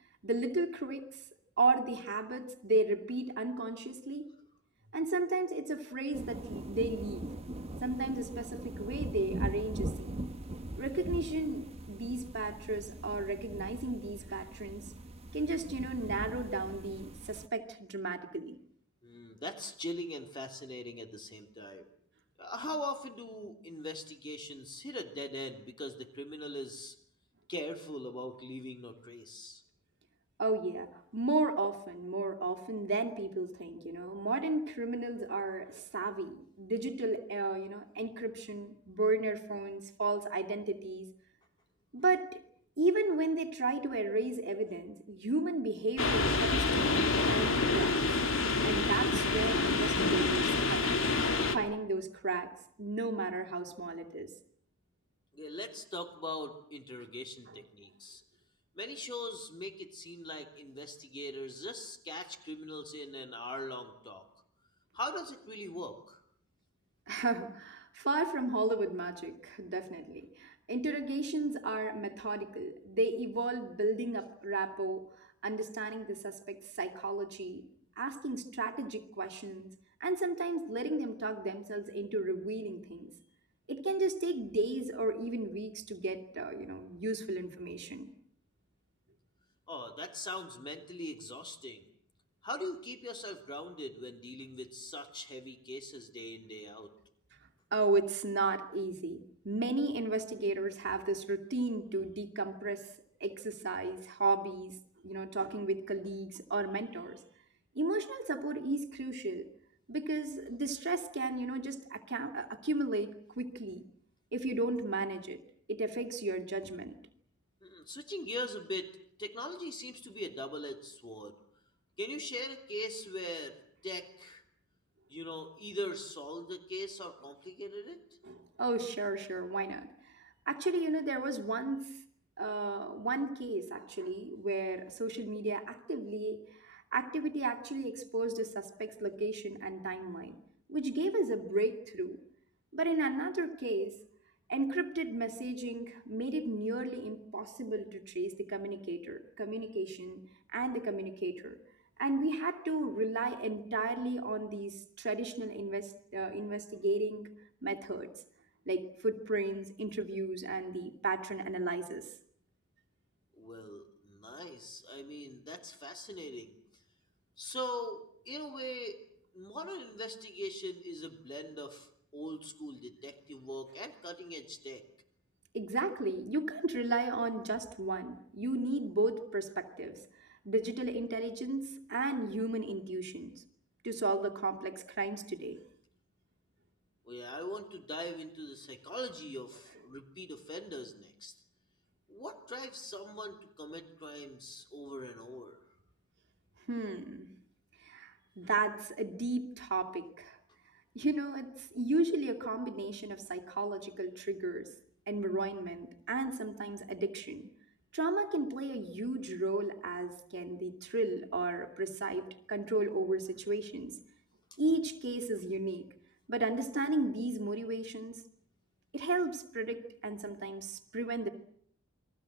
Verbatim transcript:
The little quirks or the habits they repeat unconsciously. And sometimes it's a phrase that they leave, sometimes a specific way they arrange a scene. Recognition these patterns or recognizing these patterns can just, you know, narrow down the suspect dramatically. Mm, that's chilling and fascinating at the same time. Uh, How often do investigations hit a dead end because the criminal is careful about leaving no trace? Oh, yeah, more often, more often than people think. You know, modern criminals are savvy. Digital, uh, you know, encryption, burner phones, false identities. But even when they try to erase evidence, human behavior tends to find cracks. And that's where investigators come, finding those cracks, no matter how small it is. Yeah, let's talk about interrogation techniques. Many shows make it seem like investigators just catch criminals in an hour long talk. How does it really work? Far from Hollywood magic, definitely. Interrogations are methodical. They evolve building up rapport, understanding the suspect's psychology, asking strategic questions, and sometimes letting them talk themselves into revealing things. It can just take days or even weeks to get, uh, you know, useful information. Oh, that sounds mentally exhausting. How do you keep yourself grounded when dealing with such heavy cases day in, day out? Oh, it's not easy. Many investigators have this routine to decompress, exercise, hobbies, you know, talking with colleagues or mentors. Emotional support is crucial because the stress can, you know, just acca- accumulate quickly if you don't manage it. It affects your judgment. Hmm, switching gears a bit, technology seems to be a double edged sword. Can you share a case where tech, you know, either solved the case or complicated it? Oh, sure, sure. Why not? Actually, you know, there was once uh, one case actually where social media actively activity actually exposed a suspect's location and timeline, which gave us a breakthrough. But in another case, encrypted messaging made it nearly impossible to trace the communicator, communication, and the communicator. And we had to rely entirely on these traditional invest, uh, investigating methods like footprints, interviews, and the pattern analysis. Well, nice. I mean, that's fascinating. So, in a way, modern investigation is a blend of old school detective work and cutting edge tech. Exactly. You can't rely on just one. You need both perspectives, digital intelligence and human intuitions, to solve the complex crimes today. Well, yeah, I want to dive into the psychology of repeat offenders next. What drives someone to commit crimes over and over? That's a deep topic. You know, it's usually a combination of psychological triggers, environment, and sometimes addiction. Trauma can play a huge role, as can the thrill or perceived control over situations. Each case is unique, but understanding these motivations, it helps predict and sometimes prevent the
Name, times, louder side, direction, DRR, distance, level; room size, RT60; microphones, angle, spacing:
voice 1, 0.2-1.2 1.6-4.3 4.9-7.3 7.8-10.2 10.8-14.9 15.3-18.6 30.4-41.1 41.9-42.4 42.8-48.0 48.6-51.1 51.5-52.5 52.8-54.3 57.5-57.6 67.1-77.6 78.0-79.7 80.0-83.1 83.7-88.1 97.7-99.2 99.4-102.9 103.2-104.7 105.0-107.2 107.7-109.5 109.9-113.8 114.3-115.4 115.7-116.9 128.2-132.0 132.4-140.4 140.7-142.2 142.7-143.9 144.5-150.2 150.5-151.6 152.0-157.3 157.6-158.1 158.7-162.0 175.5-183.3 183.8-185.6 196.7-197.3 197.8-200.4 200.9-204.7 205.1-207.4 207.9-213.9 214.6-215.8 216.3-218.2 218.9-221.3, right 2 dB, 55° right, 4 dB, 2.4 m, -34 dB
sound 1, 6.1-17.5, right 1 dB, 30° right, 1.1 m, -41 dB
voice 2, 19.0-21.8 22.4-26.9 27.5-29.6 55.3-58.2 58.7-64.2 64.9-66.2 89.7-91.9 92.4-96.9 117.6-118.9 119.2-121.3 122.0-124.4 125.1-128.0 163.4-166.6 167.4-169.0 169.3-174.8 187.0-191.3 192.1-195.6, left 1 dB, 25° left, 5 dB, 3.2 m, -42 dB
sound 2, 46.0-51.6, left 3 dB, 75° left, 2.9 m, -28 dB
29.5 x 22.0 x 7.8 m, 0.64 s
head